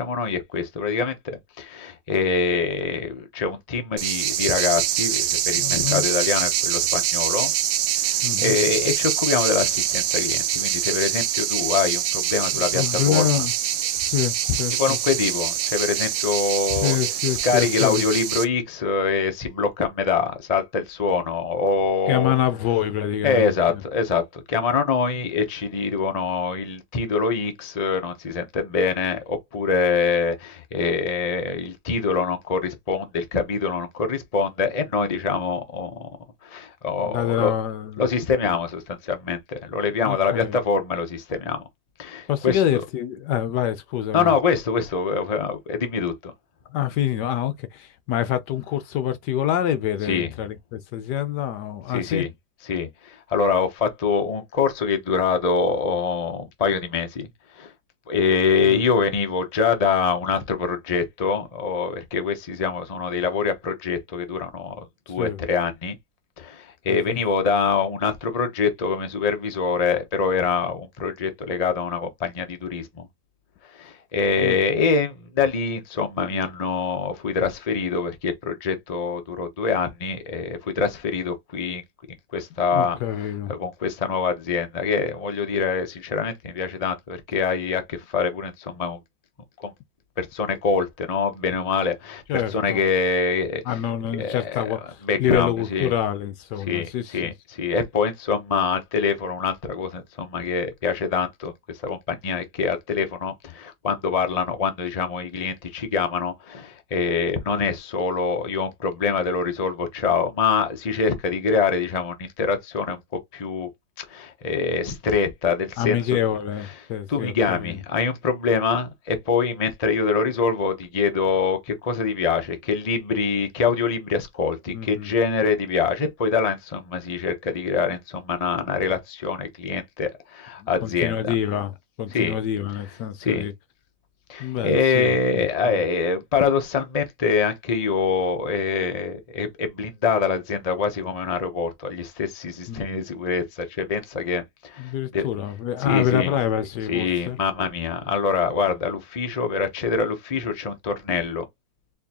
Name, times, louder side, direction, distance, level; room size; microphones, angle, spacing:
voice 1, 0.0-7.5 8.0-13.2 14.8-17.0 17.4-22.3 23.2-36.1 36.4-37.5 38.0-41.6 42.0-42.6 44.1-46.3 50.1-50.3 51.9-52.3 52.7-57.3 57.6-57.7 58.1-64.7 65.1-66.0 66.4-73.1 73.7-81.8 82.3-83.0 83.5-89.0 89.6-89.7 90.2-93.6 94.2-94.6 95.1-95.9 96.7-101.5 101.8-113.0 113.3-113.7 114.0-116.0 117.1-131.3 132.1-132.3 133.2-133.4 134.3-145.3 145.8-146.3 146.9-151.4, left 5 dB, 45° left, 0.5 m, -24 dB
forest cicada loop, 4.0-18.5, right 11 dB, 80° right, 1.2 m, -24 dB
voice 2, 5.6-6.0 8.2-8.6 12.5-13.5 14.0-15.0 16.7-18.0 22.1-23.8 37.0-38.1 40.0-40.6 42.3-44.3 46.7-52.3 58.6-58.8 65.2-65.4 66.9-67.2 74.4-74.6 82.7-83.5 92.3-92.8 93.6-97.3 115.8-117.8 124.7-125.1 130.6-133.5 134.4-135.8 142.7-143.0 144.8-147.4, left 11 dB, 75° left, 1.2 m, -26 dB
4.4 x 3.0 x 2.9 m
omnidirectional pair, 1.9 m